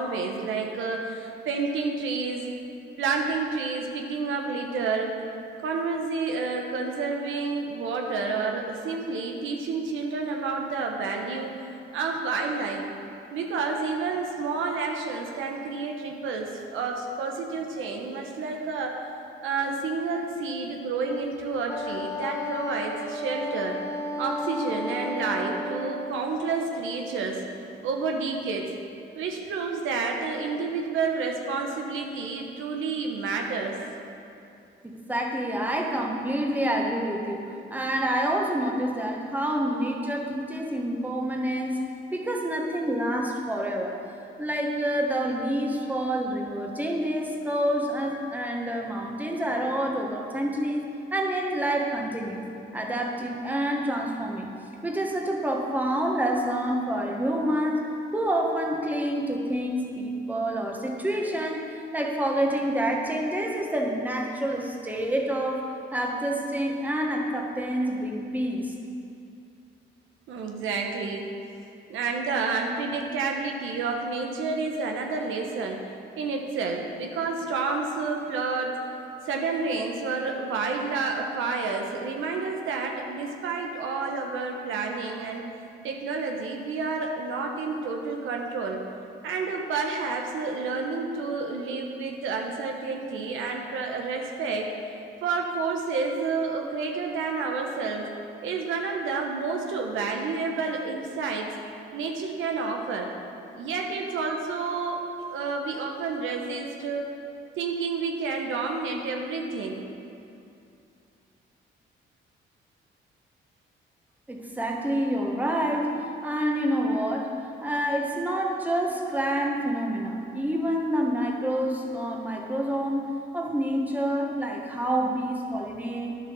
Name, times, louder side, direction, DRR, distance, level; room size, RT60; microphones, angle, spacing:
voice 1, 0.0-2.6 3.0-5.1 5.6-11.5 11.9-12.8 13.3-18.9 19.4-23.8 24.2-28.7 29.1-33.8 70.3-71.3 71.9-75.9 76.2-78.7 79.2-85.4 85.8-88.8 89.2-94.7 95.2-98.0 98.4-101.5 101.9-103.1 103.5-105.0 105.3-107.1 107.6-109.8, right 4 dB, 85° right, 2 dB, 1.2 m, -29 dB
Wind instrument woodwind instrument, 21.7-26.3, left 1 dB, 15° left, 1.1 m, -33 dB
voice 2, 34.8-37.4 37.7-41.8 42.1-43.9 44.4-52.4 52.7-54.5 54.8-57.8 58.1-65.6 65.9-68.7 114.3-115.9 116.2-117.3 117.6-126.2, right 1 dB, 10° right, -1 dB, 1.6 m, -27 dB
10.0 x 7.6 x 6.3 m, 2.6 s
cardioid pair, 90°, 20 cm